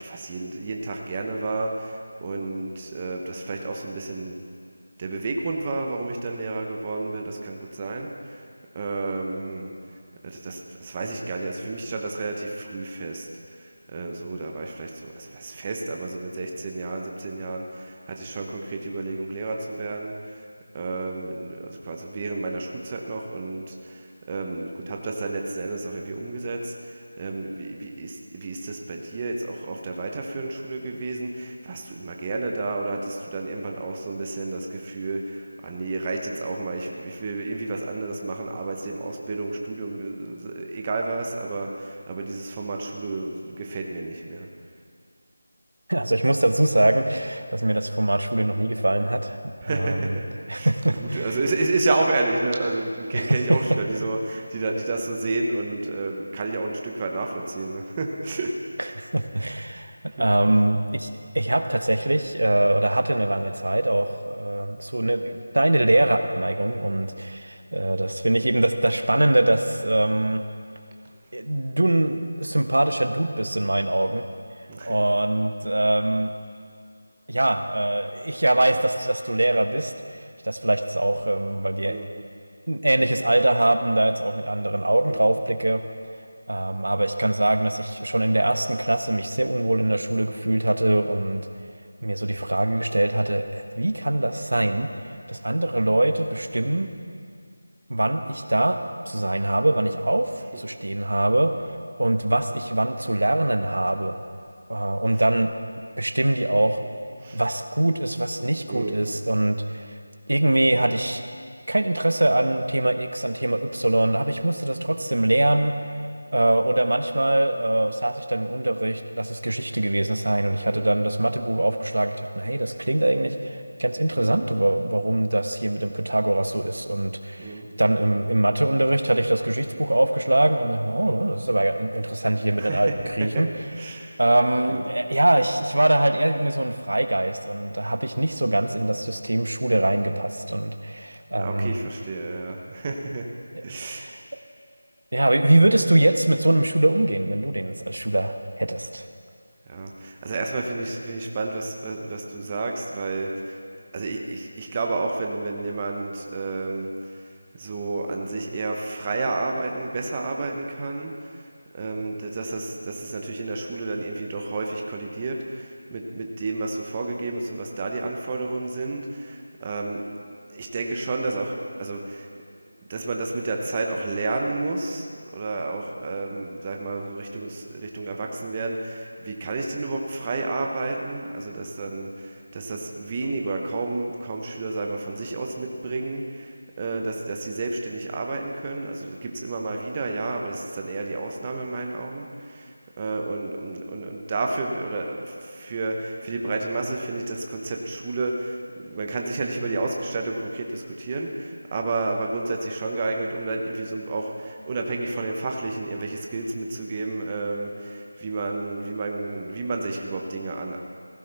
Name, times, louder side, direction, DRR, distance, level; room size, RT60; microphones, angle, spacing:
voice 1, 0.0-4.4 5.0-8.5 8.7-9.8 10.2-20.5 20.7-44.5 49.6-59.0 60.1-60.6 74.7-75.1 81.8-82.1 85.1-85.3 95.8-95.9 100.4-100.6 105.1-105.3 106.4-106.9 107.2-107.4 108.7-109.1 120.7-121.0 123.1-123.3 127.4-127.7 132.6-134.2 134.6-134.8 141.4-143.3 143.6-144.1 149.7-153.6 153.9-161.5 161.7-170.1 170.5-172.3 172.9-175.1 175.3-210.8, right 3 dB, 20° right, 2 dB, 0.8 m, -30 dB
voice 2, 45.9-50.0 50.5-51.3 53.1-53.6 59.0-59.9 60.2-61.1 61.3-70.4 71.3-74.2 74.8-76.3 77.3-79.9 80.4-82.0 82.7-85.8 86.5-91.4 92.0-94.9 95.3-96.9 97.9-101.5 102.0-104.2 104.7-105.5 106.0-106.8 107.3-109.9 110.3-111.2 111.7-115.7 116.3-123.3 123.8-133.5 134.2-141.7 143.9-144.2 145.1-149.0, right 1 dB, 85° right, 8 dB, 0.9 m, -23 dB
16.5 x 15.5 x 3.4 m, 2.3 s
figure-of-eight pair, 175°, 0 cm